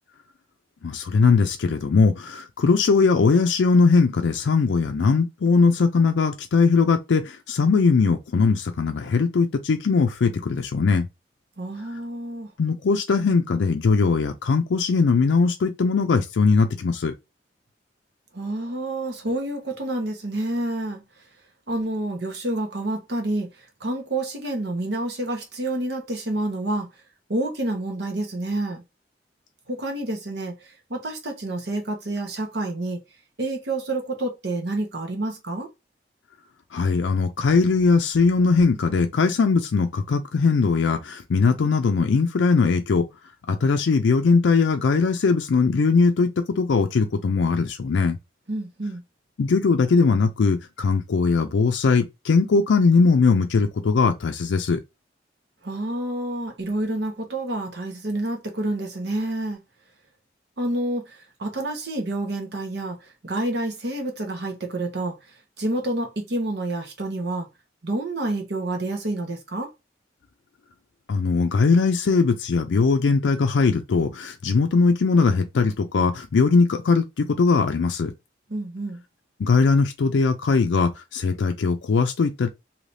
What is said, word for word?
まあ、それなんですけれども、黒潮や親潮の変化でサンゴや南方の魚が北へ広がって寒い海を好む魚が減るといった地域も増えてくるでしょうね。ああ、あのこうした変化で漁業や観光資源の見直しといったものが必要になってきます。ああ、そういうことなんですね。あの、魚種が変わったり、観光資源の見直しが必要になってしまうのは大きな問題ですね。他にですね、私たちの生活や社会に影響することって何かありますか？はい、あの海流や水温の変化で海産物の価格変動や港などのインフラへの影響、新しい病原体や外来生物の流入といったことが起きることもあるでしょうね。うんうん。漁業だけではなく観光や防災、健康管理にも目を向けることが大切です。ああ、いろいろなことが大切になってくるんですね。あの、新しい病原体や外来生物が入ってくると、地元の生き物や人にはどんな影響が出やすいのですか？あの外来生物や病原体が入ると地元の生き物が減ったりとか病気にかかるっていうことがあります。うんうん。外来の人手や貝が生態系を壊すといった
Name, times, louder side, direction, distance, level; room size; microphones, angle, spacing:
voice 1, 0.8-11.1 12.6-17.1 36.7-43.1 43.5-48.2 49.4-54.8 71.1-78.1 79.4-82.5, left 4 dB, 85° left, 0.4 m, -20 dB
voice 2, 11.6-12.5 18.3-21.0 21.7-26.9 27.3-28.8 29.7-33.0 33.4-35.7 48.5-49.0 55.6-59.6 60.6-67.5 67.8-69.7 78.5-79.0, right 1 dB, 65° right, 1.0 m, -28 dB
3.3 x 2.8 x 2.6 m
head